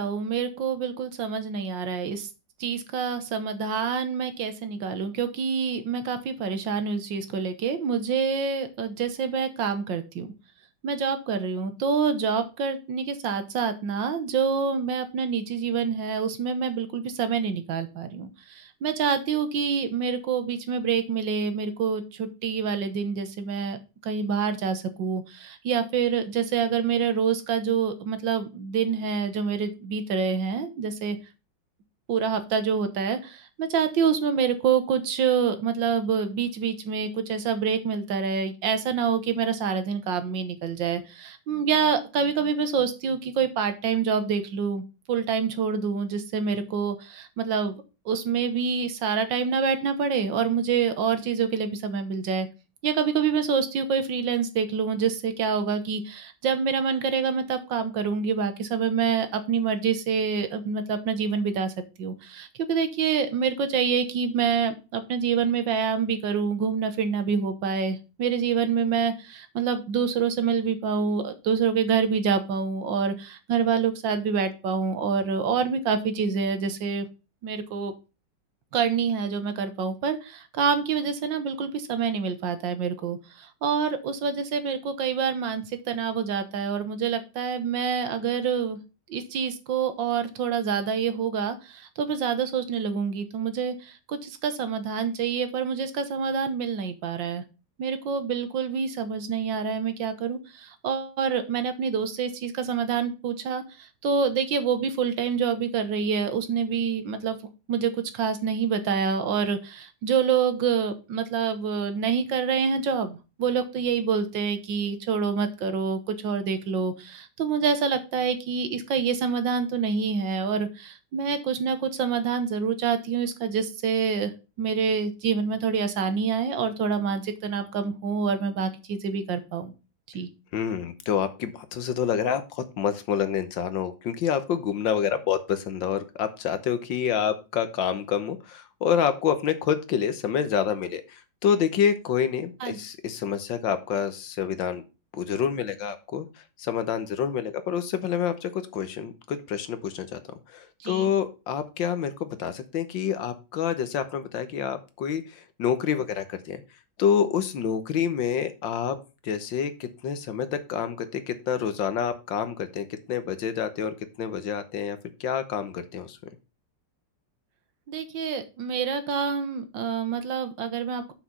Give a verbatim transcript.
अ, मेरे को बिल्कुल समझ नहीं आ रहा है इस चीज़ का समाधान मैं कैसे निकालूँ? क्योंकि मैं काफ़ी परेशान हूँ इस चीज़ को लेके। मुझे अ, जैसे मैं काम करती हूँ, मैं जॉब कर रही हूँ, तो जॉब करने के साथ-साथ ना जो मैं अपना निजी जीवन है, उसमें मैं बिल्कुल भी समय नहीं निकाल पा रही हूँ। मैं चाहती हूँ कि मेरे को बीच में ब्रेक मिले, मेरे को छुट्टी वाले दिन जैसे मैं कहीं बाहर जा सकूँ, या फिर जैसे अगर मेरा रोज़ का जो मतलब दिन है, जो मेरे बीत रहे हैं, जैसे पूरा हफ्ता जो होता है, मैं चाहती हूँ उसमें मेरे को कुछ मतलब बीच-बीच में कुछ ऐसा ब्रेक मिलता रहे। ऐसा ना हो कि मेरा सारा दिन काम में ही निकल जाए। उम, या कभी-कभी मैं सोचती हूँ कि कोई पार्ट टाइम जॉब देख लूँ, फुल टाइम छोड़ दूँ, जिससे मेरे को मतलब उसमें भी सारा टाइम ना बैठना पड़े और मुझे और चीज़ों के लिए भी समय मिल जाए। या कभी-कभी मैं सोचती हूँ कोई फ्रीलांस देख लूँ, जिससे क्या होगा कि जब मेरा मन करेगा मैं तब काम करूँगी, बाकी समय मैं अपनी मर्ज़ी से अ, मतलब अपना जीवन बिता सकती हूँ। क्योंकि देखिए मेरे को चाहिए कि मैं अपने जीवन में व्यायाम भी करूँ, घूमना-फिरना भी हो पाए। मेरे जीवन में मैं मतलब दूसरों से मिल भी पाऊँ, दूसरों के घर भी जा पाऊँ और घरवालों के साथ भी बैठ पाऊँ, और और भी काफ़ी चीज़ें हैं जैसे मेरे को करनी है जो मैं कर पाऊँ। पर काम की वज़ह से ना बिल्कुल भी समय नहीं मिल पाता है मेरे को, और उस वज़ह से मेरे को कई बार मानसिक तनाव हो जाता है, और मुझे लगता है मैं अगर इस चीज़ को और थोड़ा ज़्यादा ये होगा, तो मैं ज़्यादा सोचने लगूँगी। तो मुझे कुछ इसका समाधान चाहिए, पर मुझे इसका समाधान मिल नहीं पा रहा है। मेरे को बिल्कुल भी समझ नहीं आ रहा है मैं क्या करूँ? और मैंने अपने दोस्त से इस चीज़ का समाधान पूछा, तो देखिए वो भी फुल टाइम जॉब ही कर रही है। उसने भी मतलब मुझे कुछ ख़ास नहीं बताया, और जो लोग अ, मतलब अ, नहीं कर रहे हैं जॉब, वो लोग तो यही बोलते हैं कि छोड़ो मत करो, कुछ और देख लो। तो मुझे ऐसा लगता है कि इसका ये समाधान तो नहीं है, और मैं कुछ ना कुछ समाधान ज़रूर चाहती हूँ इसका, जिससे मेरे जीवन में थोड़ी आसानी आए और थोड़ा मानसिक तनाव कम हो और मैं बाकी चीज़ें भी कर पाऊँ। जी। हुँ, तो आपकी बातों से तो लग रहा है आप बहुत मस्त-मौलंग इंसान हो क्योंकि आपको घूमना वगैरह बहुत पसंद है और आप चाहते हो कि आपका काम कम हो और आपको अपने खुद के लिए समय ज़्यादा मिले। तो देखिए कोई नहीं, हाँ जी। इस इस समस्या का आपका संविधान वो ज़रूर मिलेगा आपको, समाधान ज़रूर मिलेगा, पर उससे पहले मैं आपसे कुछ क्वेश्चन कुछ प्रश्न पूछना चाहता हूँ। जी। तो आप क्या मेरे को बता सकते हैं कि आपका जैसे आपने बताया कि आप कोई नौकरी वगैरह करती हैं, तो उस नौकरी में आप जैसे कितने समय तक काम करते हैं? कितना रोज़ाना आप काम करते हैं? कितने बजे जाते हैं और कितने बजे आते हैं या फिर क्या काम करते हैं उसमें? देखिए, मेरा काम अ, मतलब अगर मैं आपको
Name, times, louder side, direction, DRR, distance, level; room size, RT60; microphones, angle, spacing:
voice 1, 0.0-2.3 2.6-10.3 10.8-23.8 24.0-31.2 32.1-44.8 45.1-47.7 48.1-52.5 52.8-61.7 62.0-77.1 77.4-77.9 78.7-88.8 89.1-97.4 97.8-107.4 107.7-124.3 124.6-129.7 130.1-130.3 142.6-142.8 150.8-151.1 167.9-171.1, right 6 dB, 80° right, 10 dB, 1.8 m, -26 dB
voice 2, 130.5-144.8 145.1-146.3 146.6-150.2 150.5-156.6 157.0-159.0 159.2-166.2, left 8 dB, 90° left, 10 dB, 1.8 m, -27 dB
6.7 x 6.1 x 5.5 m, 0.30 s
omnidirectional pair, 2.0 m